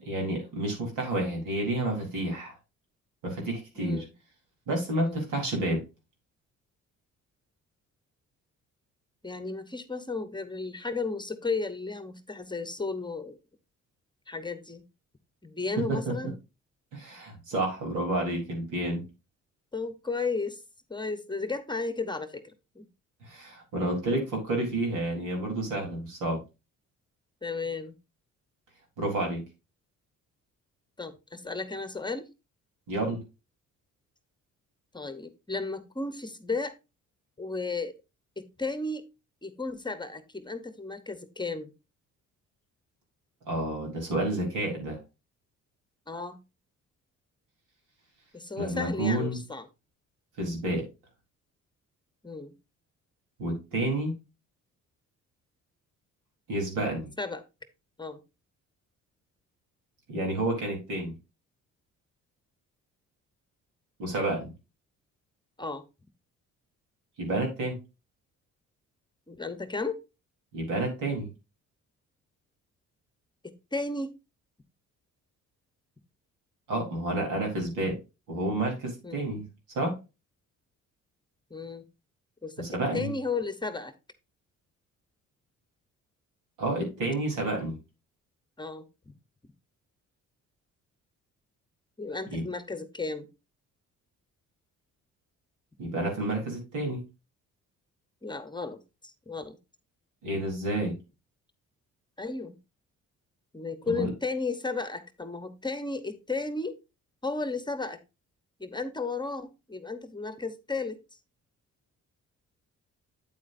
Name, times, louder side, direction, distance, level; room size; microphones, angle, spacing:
voice 1, 0.0-2.5 3.2-4.0 4.7-5.8 15.9-16.1 16.9-19.0 23.2-26.4 29.0-29.4 32.9-33.2 43.5-45.0 48.6-49.4 50.4-50.8 53.4-54.1 56.5-57.1 60.1-61.1 64.0-64.5 67.2-67.8 70.5-71.3 76.7-78.0 78.3-79.4 79.7-79.9 82.6-83.1 86.6-87.8 92.3-92.5 95.8-97.0 100.2-100.9 103.9-104.1, right 1 dB, 85° right, 3.9 m, -30 dB
voice 2, 3.8-4.1 5.0-5.3 9.2-13.4 14.3-14.8 15.4-16.4 19.7-20.6 20.9-22.9 27.4-27.9 31.0-32.3 34.9-36.7 37.4-37.9 38.4-39.1 39.4-41.7 46.1-46.4 48.3-49.7 52.2-52.5 57.2-57.4 58.0-58.2 65.6-65.8 69.3-70.0 73.4-74.1 79.0-79.3 81.5-81.8 82.4-83.9 88.6-89.1 92.0-93.3 98.2-99.6 102.2-102.5 103.5-106.8 107.2-108.0 108.6-111.0, left 3 dB, 15° left, 1.0 m, -34 dB
8.6 x 8.1 x 2.6 m
cardioid pair, 90°, 30 cm